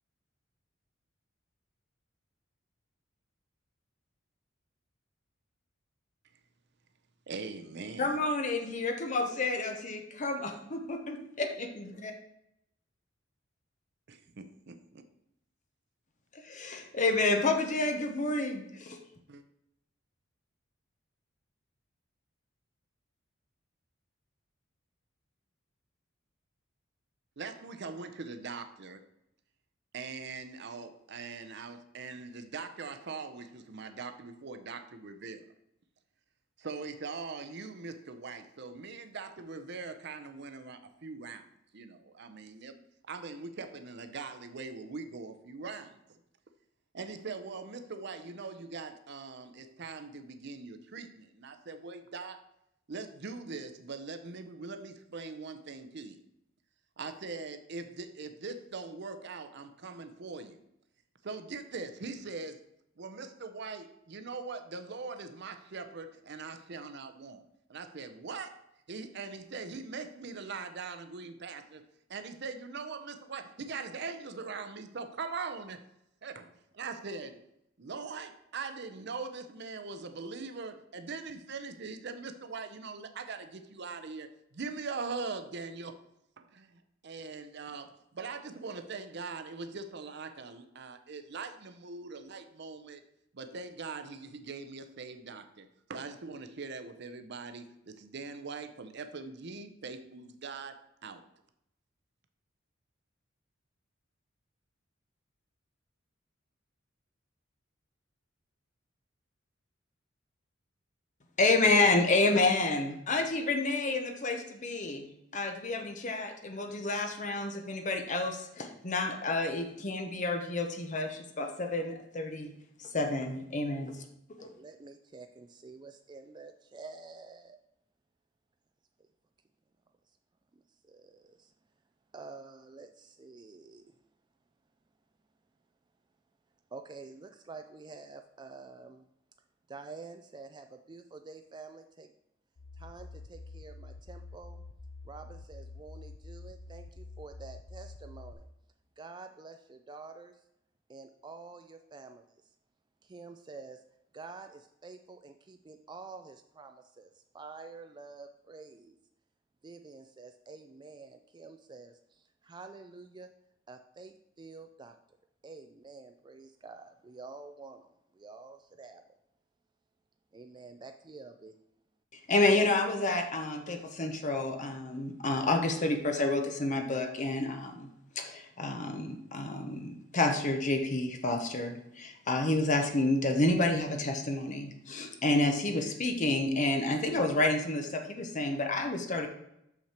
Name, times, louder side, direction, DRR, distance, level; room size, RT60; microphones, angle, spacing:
voice 1, 7.3-8.1 14.1-15.0 19.3-19.4 27.4-29.0 29.9-35.4 36.6-41.4 41.7-42.8 43.0-46.0 46.9-52.4 52.9-56.2 57.0-60.6 61.2-62.6 63.0-67.4 67.7-68.5 68.9-71.8 72.1-75.8 76.2-77.4 77.8-86.0 86.4-93.0 93.3-101.2, right 4 dB, 60° right, 8 dB, 0.7 m, -41 dB
voice 2, 8.0-11.2 11.8-12.1 16.3-19.0 111.4-115.0 115.3-122.5 122.8-124.5 172.1-189.3, left 2 dB, 40° left, 5 dB, 0.8 m, -29 dB
voice 3, 124.4-127.6 130.9-131.5 132.1-133.8 136.7-139.1 139.7-142.1 142.8-144.6 145.1-148.5 149.0-150.3 150.9-152.2 153.0-153.8 154.1-159.0 159.6-162.0 162.4-163.3 163.7-164.9 165.4-167.9 168.2-169.0 170.3-171.5, right 4 dB, 25° right, 6 dB, 0.3 m, -48 dB
sound 1, 142.6-148.3, left 3 dB, 85° left, 0.6 m, -47 dB
6.4 x 5.8 x 4.4 m, 0.79 s
head